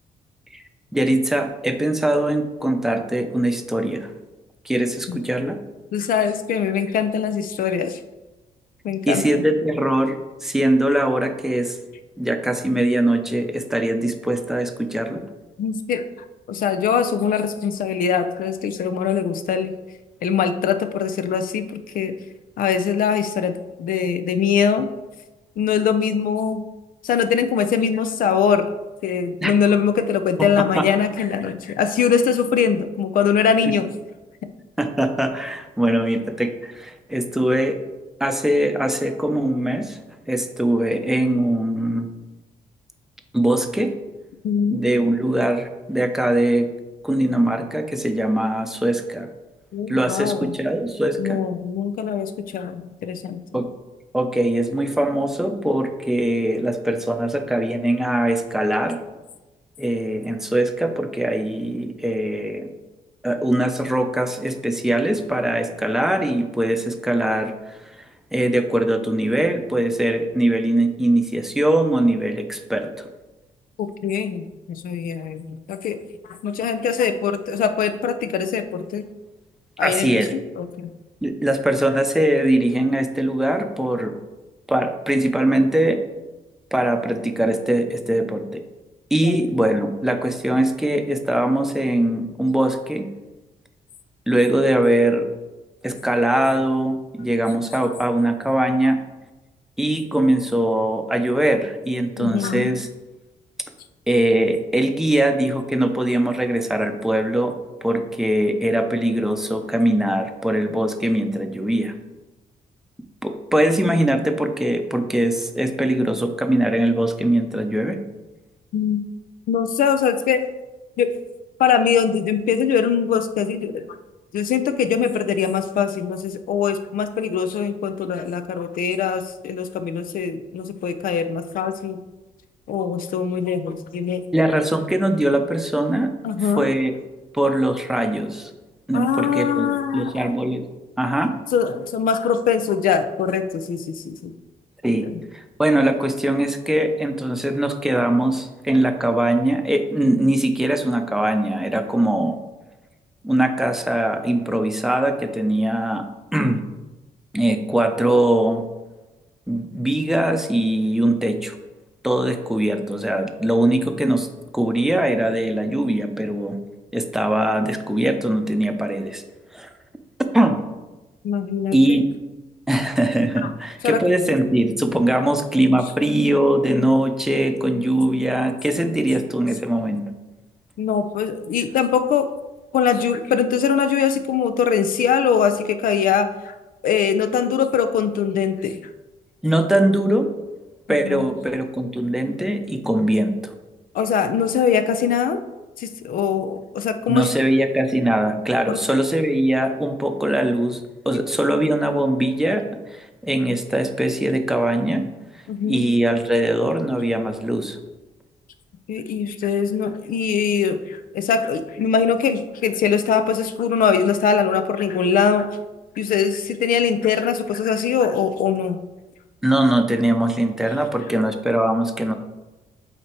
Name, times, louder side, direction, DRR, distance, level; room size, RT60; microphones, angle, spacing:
voice 1, 0.9-4.1 4.6-5.6 9.1-11.8 12.2-15.2 29.4-29.5 30.7-30.8 34.8-37.8 38.2-40.0 40.3-42.1 43.3-43.9 44.7-46.7 47.0-49.3 49.9-51.4 53.5-53.7 54.1-59.0 59.8-62.7 63.2-67.9 68.3-73.1 79.8-80.3 81.2-84.2 84.7-86.0 86.7-88.6 89.1-93.1 94.3-95.3 95.8-99.0 99.8-102.9 104.1-107.5 107.8-111.9 113.2-118.0 134.3-136.1 136.6-137.0 137.3-138.5 138.9-140.7 141.0-141.4 144.8-145.1 145.3-152.4 153.2-156.0 156.3-156.6 157.3-158.6 159.5-161.6 162.0-164.3 164.5-166.6 166.9-169.2 169.5-169.7 170.3-170.6 171.7-172.0 172.7-180.1 189.4-190.3 190.9-193.5 197.1-202.6 202.9-205.1 205.6-207.8 219.4-222.1, right 1 dB, 5° right, 6 dB, 0.7 m, -21 dB
voice 2, 5.9-8.0 8.8-9.4 15.6-16.0 16.5-19.7 20.2-22.1 22.6-24.9 25.6-26.6 27.0-28.7 29.0-33.9 44.4-44.8 49.7-50.5 51.2-53.4 73.8-74.4 74.7-76.0 76.4-79.1 79.8-80.9 89.2-89.4 102.2-102.7 118.7-119.0 119.5-120.4 121.0-121.1 121.6-123.8 124.3-132.0 132.7-134.2 136.2-136.7 138.9-140.3 141.5-144.3 145.0-145.2 171.2-172.0 173.8-174.0 180.8-182.3 182.7-186.5 186.8-188.8 191.0-191.3 193.9-195.4 195.8-197.3 198.7-198.8 205.5-205.9 208.9-215.5 216.0-218.8, left 7 dB, 70° left, 10 dB, 0.5 m, -22 dB
7.9 x 2.9 x 4.5 m, 1.1 s
cardioid pair, 95°, 15 cm